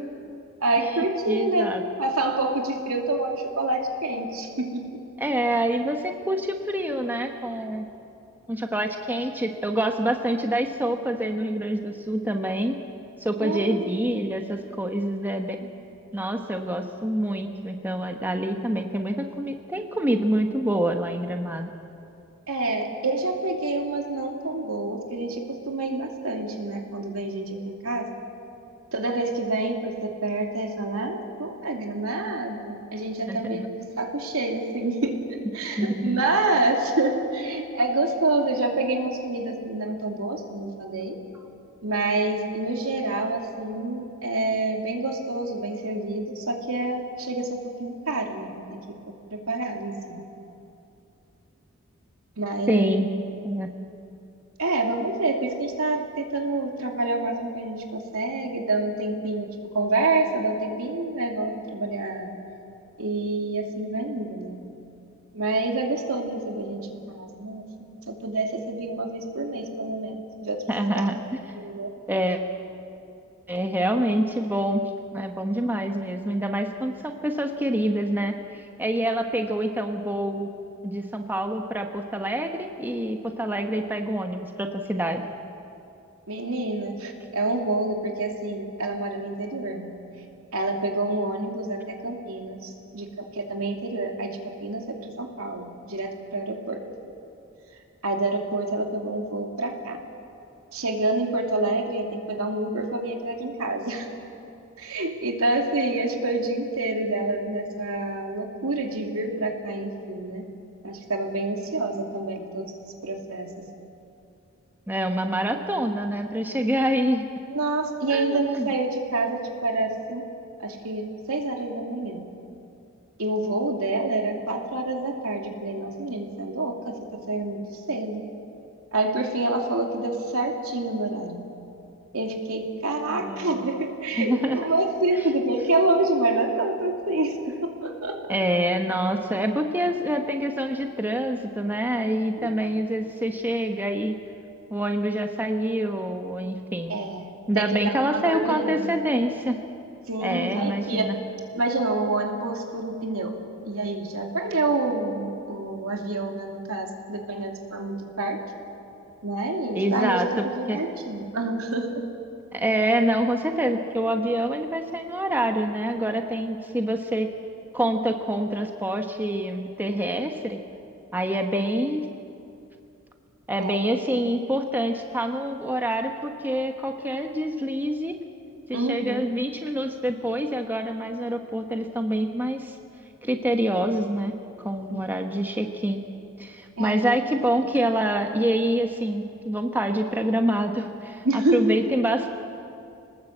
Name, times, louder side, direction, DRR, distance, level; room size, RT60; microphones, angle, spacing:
voice 1, 0.6-1.7 2.0-4.9 13.4-14.0 15.6-15.7 22.5-28.2 28.9-33.6 34.0-41.1 41.8-48.8 49.5-50.2 52.4-53.0 54.6-59.5 59.7-62.3 63.0-64.6 65.3-67.6 68.1-70.1 70.4-70.6 70.9-71.1 71.5-71.9 86.3-89.9 90.5-96.8 98.0-100.0 100.7-104.1 104.8-110.4 110.8-112.7 113.0-113.5 117.5-120.2 120.6-122.2 123.2-127.6 127.9-128.2 128.9-131.4 132.1-138.3 142.4-142.6 146.9-148.9 150.1-151.2 151.6-153.4 153.6-158.4 159.2-162.0 173.6-173.8 178.7-179.3 184.9-185.0 186.8-187.1 191.2-191.7, right 2 dB, 85° right, 2 dB, 2.7 m, -27 dB
voice 2, 1.3-1.8 5.2-7.9 8.5-12.8 13.2-15.6 16.1-21.7 33.3-33.7 35.8-36.2 52.7-53.1 53.4-53.7 70.7-71.4 72.1-72.4 73.5-74.8 75.1-80.5 80.8-85.2 114.9-117.2 118.1-118.7 133.1-133.6 134.2-134.6 138.3-144.1 144.7-146.9 147.5-149.6 150.2-151.2 159.7-160.8 162.5-167.3 167.7-170.6 171.1-172.0 173.5-178.2 178.7-182.8 183.2-184.3 184.6-186.0 186.4-192.3, right 1 dB, 10° right, 4 dB, 1.2 m, -26 dB
27.0 x 19.5 x 8.0 m, 2.6 s
head